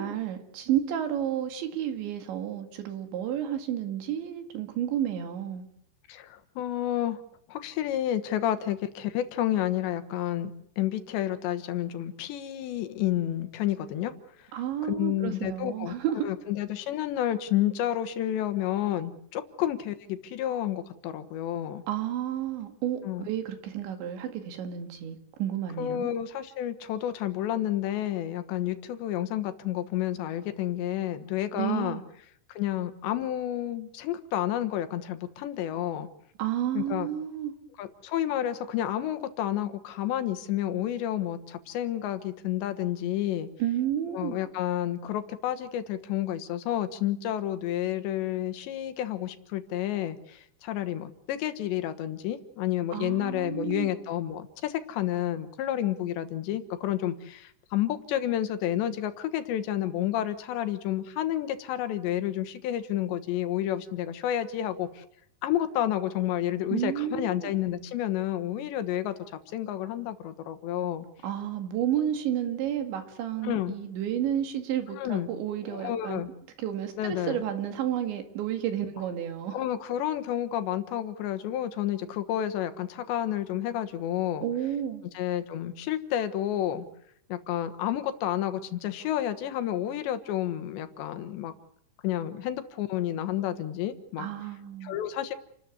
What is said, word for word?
잘 진짜로 쉬기 위해서 주로 뭘 하시는지 좀 궁금해요. 어 확실히 제가 되게 계획형이 아니라 약간 엠비티아이로 따지자면 좀 P인 편이거든요. 아 근데도 그러세요. 예 근데도 쉬는 날 진짜로 쉬려면 쪼끔 계획이 필요한 것 같더라고요. 아. 어 어. 왜 그렇게 생각을 하게 되셨는지 궁금하네요. 그 사실 저도 잘 몰랐는데 약간 유튜브 영상 같은 거 보면서 알게 된 게 뇌가 네. 그냥 아무 생각도 안 하는 걸 약간 잘 못한대요. 그러니까 아. 그러니까 소위 말해서 그냥 아무것도 안 하고 가만히 있으면 오히려 뭐 잡생각이 든다든지 어 음. 약간 그렇게 빠지게 될 경우가 있어서 진짜로 뇌를 쉬게 하고 싶을 때 차라리 뭐 뜨개질이라든지 아니면 뭐 옛날에 뭐 아. 유행했던 뭐 채색하는 뭐 컬러링 북이라든지 그러니까 그런 좀 반복적이면서도 에너지가 크게 들지 않은 뭔가를 차라리 좀 하는 게 차라리 뇌를 좀 쉬게 해 주는 거지 오히려 시 '내가 쉬어야지.' 하고 아무것도 안 하고 정말 예를 들어 의자에 가만히 앉아 음. 있는다 치면은 오히려 뇌가 더 잡생각을 한다 그러더라고요. 아 몸은 쉬는데 막상 음. 이 뇌는 쉬질 음. 못하고 오히려 약간 예. 어떻게 보면 네네. 스트레스를 받는 상황에 놓이게 되는 거네요. 어 그런 경우가 많다고 그래 가지고 저는 이제 그거에서 약간 착안을 좀 해 가지고 오. 이제 좀 쉴 때도 약간 '아무것도 안 하고 진짜 쉬어야지.' 하면 오히려 좀 약간 막 그냥 핸드폰이나 한다든지 막 아. 별로 사실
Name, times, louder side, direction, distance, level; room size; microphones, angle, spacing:
voice 1, 0.0-5.6 14.5-16.3 21.9-26.1 31.6-32.0 36.4-37.5 43.6-44.4 52.9-53.9 66.7-67.5 71.2-76.3 76.6-79.6 84.4-85.0 94.2-95.0, right 10 dB, 85° right, 4.5 m, -31 dB
voice 2, 6.1-7.2 7.5-14.1 14.4-14.5 14.9-16.0 16.2-21.8 23.0-23.3 25.8-32.0 32.5-36.1 36.8-37.1 37.8-43.5 44.1-65.1 65.4-69.2 69.5-71.1 73.4-73.8 75.0-75.3 75.6-76.3 77.0-77.4 79.5-84.5 85.2-86.9 87.3-91.5 92.0-94.3 94.8-95.4, left 12 dB, 85° left, 3.6 m, -30 dB
29.5 x 13.5 x 9.8 m
omnidirectional pair, 5.0 m